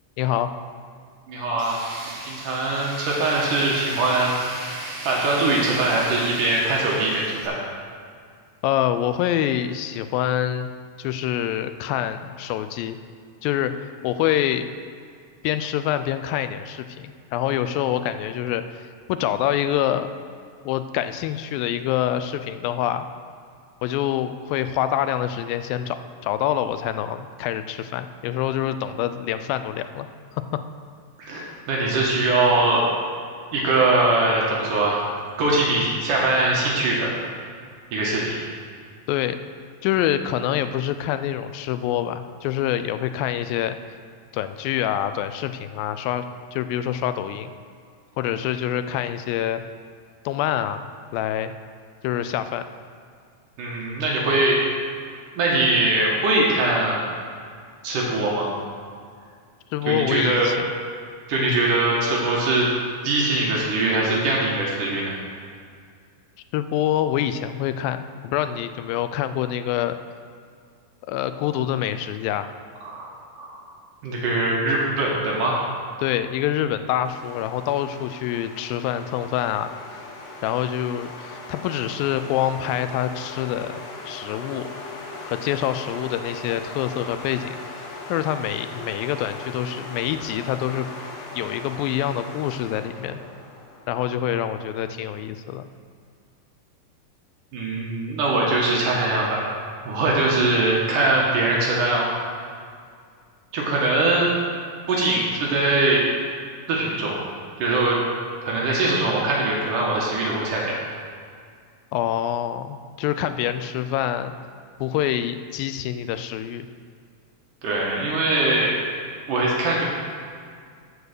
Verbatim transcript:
你好。你好啊，你平常吃饭是喜欢把专注于吃饭，还是一边看手机一边吃饭？呃，我会喜欢就是看手机，就是我会边吃饭边看一点视频，然后有时候我感觉就是不找到一个我感兴趣的一个视频的话，我就会花大量的时间先找，找到了我才能开始吃饭，有时候就是等的连饭都凉了。那你是需要一个怎么说，勾起你下班兴趣的一个视频？对，就是可能也不是看那种吃播吧，就是也会看一些短剧啊、短视频啊，刷，就是比如说刷抖音，或者是就是看一些动漫啊，来就是下饭。嗯，那你会，那你会看吃播吗？就你吃播我觉得，以前就你觉得吃播是激起你的食欲，还是降低你的食欲呢？吃播我以前会看，我不知道你有没有看过那个呃《孤独的美食家》。那个日本的吗？对，一个日本大叔，然后到处去吃饭蹭饭啊，然后就他不只是光拍他吃的食物和介绍食物的那些特色和背景，就是他每每一个短剧都是每一集他都是有一个不一样的故事在里面，然后就会让我觉得挺有意思的。嗯，那我就是恰恰相反，我就是看别人吃饭，就可能不仅是在视频中，有时候可能在现实中，我看着别人吃饭，我的食欲都会下降。哦，就是看别人吃饭不会激起你的食欲。对，因为我看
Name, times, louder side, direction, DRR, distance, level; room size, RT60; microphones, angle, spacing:
voice 1, 0.2-0.5 8.6-10.7 11.0-13.0 13.4-14.7 15.4-20.1 20.7-23.1 23.8-30.1 30.3-30.4 39.1-39.4 39.8-43.8 44.3-46.3 46.5-47.5 48.2-49.6 50.3-50.9 51.1-51.5 52.0-52.7 59.7-60.6 61.4-61.6 66.5-70.0 71.1-72.5 76.0-79.7 80.4-84.7 85.3-87.6 88.1-90.9 91.3-93.2 93.9-95.6 111.9-114.3 114.8-116.7, left 11 dB, 85° left, 11 dB, 2.3 m, -26 dB
voice 2, 1.3-1.8 2.3-7.5 31.2-32.8 33.5-35.0 35.4-37.1 37.9-38.4 53.6-54.6 55.4-57.0 57.8-58.5 59.9-60.5 61.3-62.7 63.0-65.1 72.8-73.1 73.4-73.6 74.0-75.6 97.5-99.4 99.9-102.1 103.5-104.3 104.9-106.0 106.7-107.2 107.6-108.0 108.4-110.7 117.6-118.7 119.3-119.8, right 2 dB, 70° right, -3 dB, 2.7 m, -22 dB
Tools, 1.6-7.5, right 2 dB, 50° right, 1.4 m, -36 dB
sound 1, 77.0-94.8, left 2 dB, 70° left, 2.6 m, -39 dB
13.0 x 4.6 x 6.7 m, 2.2 s
omnidirectional pair, 4.1 m